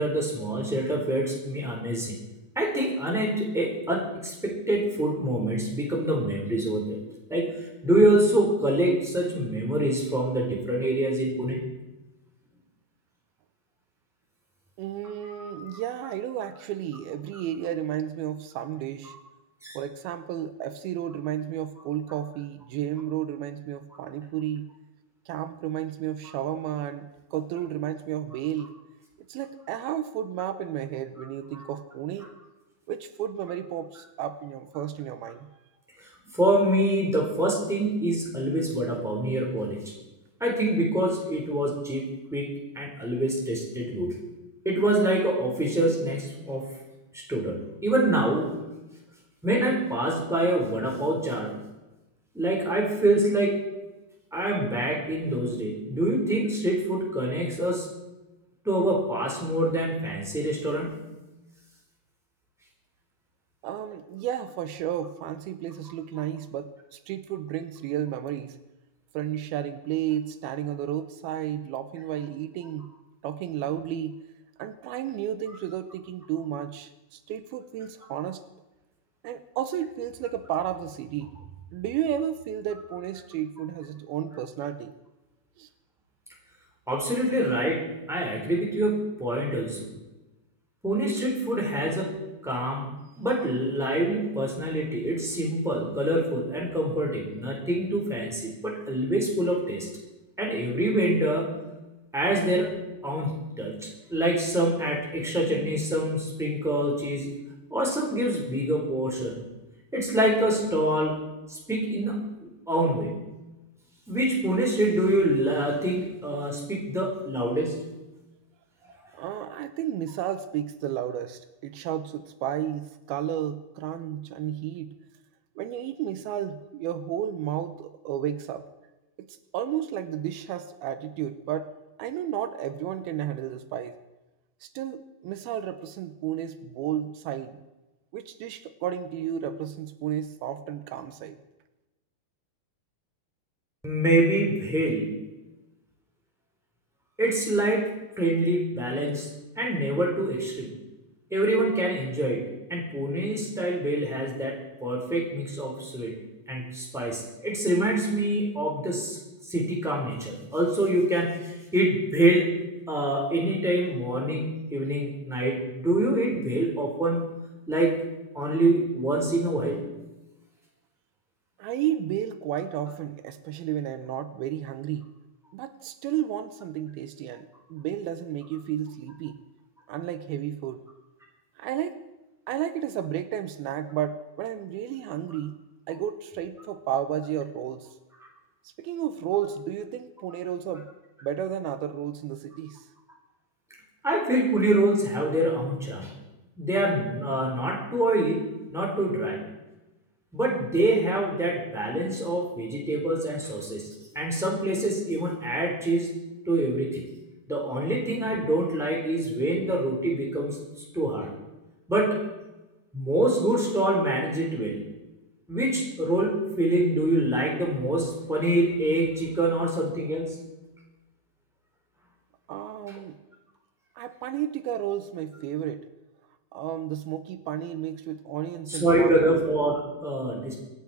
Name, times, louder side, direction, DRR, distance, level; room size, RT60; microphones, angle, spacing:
voice 1, 0.0-2.2 2.6-7.0 7.3-11.6 15.2-15.8 19.0-19.2 19.6-19.8 26.2-26.3 31.5-31.6 36.3-39.9 40.4-44.2 44.6-46.7 47.1-48.6 49.4-51.5 52.3-53.6 54.3-57.9 58.6-61.1 86.9-89.9 90.8-99.9 100.4-101.6 102.1-102.8 103.0-107.3 107.7-109.4 109.9-111.2 111.5-113.2 114.1-117.8 143.8-145.1 147.2-147.9 148.2-149.3 149.6-150.7 151.3-152.4 152.7-156.1 156.5-159.2 159.5-168.1 168.3-169.8 194.0-196.1 196.6-199.4 200.3-203.9 204.1-206.2 206.4-207.0 207.5-210.6 210.9-211.3 211.9-212.3 212.9-214.8 215.5-220.4 228.7-230.5, right 1 dB, ahead, -2 dB, 3.9 m, -26 dB
voice 2, 14.8-19.2 19.7-24.7 25.3-28.7 29.3-32.3 32.9-35.5 63.6-68.6 69.1-72.9 73.2-74.2 74.6-78.4 79.2-84.9 85.6-85.7 119.1-124.9 125.6-128.7 129.2-131.7 132.0-134.0 134.6-137.6 138.1-141.4 171.6-175.1 175.5-179.4 179.9-180.8 181.6-182.0 182.5-185.6 185.9-187.9 188.8-190.9 191.2-192.8 222.5-223.2 224.0-225.9 226.5-229.4, right 11 dB, 85° right, 11 dB, 2.6 m, -32 dB
26.5 x 9.5 x 4.4 m, 1.0 s
omnidirectional pair, 4.4 m